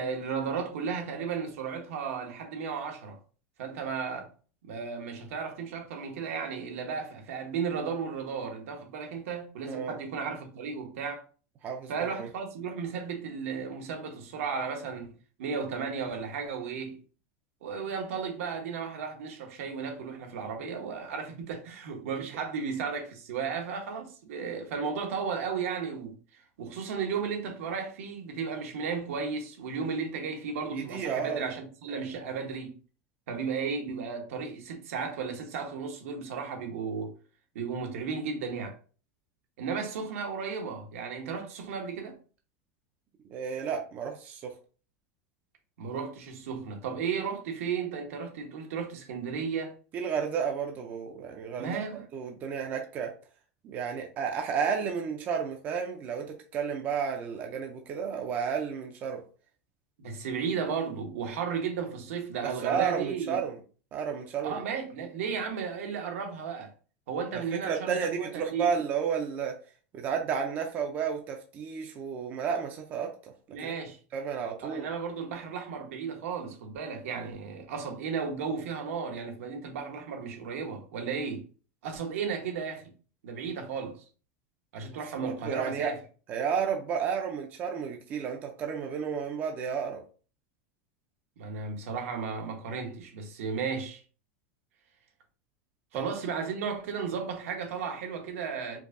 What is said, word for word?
الرادارات كلها تقريبا سرعتها لحد مية وعشرة، فانت ما, ما مش هتعرف تمشي اكتر من كده يعني، الا بقى في بين الرادار والرادار، انت واخد بالك انت، ولازم حد يكون عارف الطريق وبتاع. حافظ كل فالواحد حاجه. خلاص بيروح مثبت مثبت السرعه على مثلا مية وتمانية ولا حاجه، وايه وينطلق بقى، ادينا واحد واحد نشرب شاي وناكل واحنا في العربيه، وعارف انت ومفيش حد بيساعدك في السواقه، فخلاص ب- فالموضوع طول قوي يعني، و- وخصوصا اليوم اللي انت بتبقى رايح فيه بتبقى مش منام كويس، واليوم اللي انت جاي فيه برضه بتبقى يضيع. صاحي بدري اه. عشان تسلم الشقه بدري. فبيبقى ايه، بيبقى الطريق ست ساعات ولا ست ساعات ونص، دول بصراحه بيبقوا بيبقوا متعبين جدا يعني. انما السخنه قريبه يعني، انت رحت السخنه قبل كده؟ آه، لا ما رحتش السخنة. ما رحتش السخنه، طب ايه رحت فين؟ انت انت رحت قلت رحت اسكندريه. في الغردقة برضو، يعني الغردقة ما برضو الدنيا هناك يعني أ- أح- أقل من شرم، فاهم؟ لو أنت بتتكلم بقى على الأجانب وكده، وأقل من شرم. بس بعيدة برضه وحر جدا في الصيف ده بس الغردقة أقرب من دي. شرم، أقرب من اه شرم. ماشي، لا- ليه يا عم، ايه اللي قربها بقى؟ هو انت من هنا الفكرة لشرم التانية دي تاخد بتروح قد بقى اللي ايه؟ هو ال... بتعدي على النفق وبقى وتفتيش وما لا مسافة أكتر، لكن ماشي. تعمل على اه طول. انما برضه البحر الاحمر بعيدة خالص، خد بالك يعني، قصد هنا والجو فيها نار يعني، في مدينة البحر الاحمر مش قريبة ولا ايه؟ قصد هنا كده يا اخي، ده بعيدة خالص عشان بس تروحها من برضه القاهرة يعني مسافة. هي هي أقرب بقى، أقرب من شرم بكتير، لو أنت تقارن ما بينهم وما بين بعض هي أقرب. ما انا بصراحة ما ما قارنتش، بس ماشي. خلاص يبقى عايزين نقعد كده نظبط حاجة طالعة حلوة كده،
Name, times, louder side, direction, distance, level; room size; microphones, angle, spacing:
voice 1, 0.0-3.2 3.6-4.3 4.7-11.2 11.9-17.0 17.6-32.8 33.3-37.1 37.5-38.8 39.6-42.2 45.8-49.7 51.6-52.0 60.0-63.4 64.4-66.7 67.1-68.7 73.5-74.0 74.6-81.5 81.8-82.9 83.2-84.0 84.7-86.0 91.4-94.0 95.9-98.8, right 6 dB, 80° right, 1.1 m, -34 dB
voice 2, 11.6-12.3 30.7-31.5 43.3-44.5 49.9-51.8 52.1-53.1 53.6-59.2 62.4-63.6 63.9-64.6 67.6-69.6 69.9-73.1 73.6-73.7 74.1-74.9 85.2-85.9 86.3-90.0 95.9-96.1, right 7 dB, 25° right, 0.5 m, -32 dB
4.6 x 2.7 x 2.5 m
supercardioid pair, 175°, 7 cm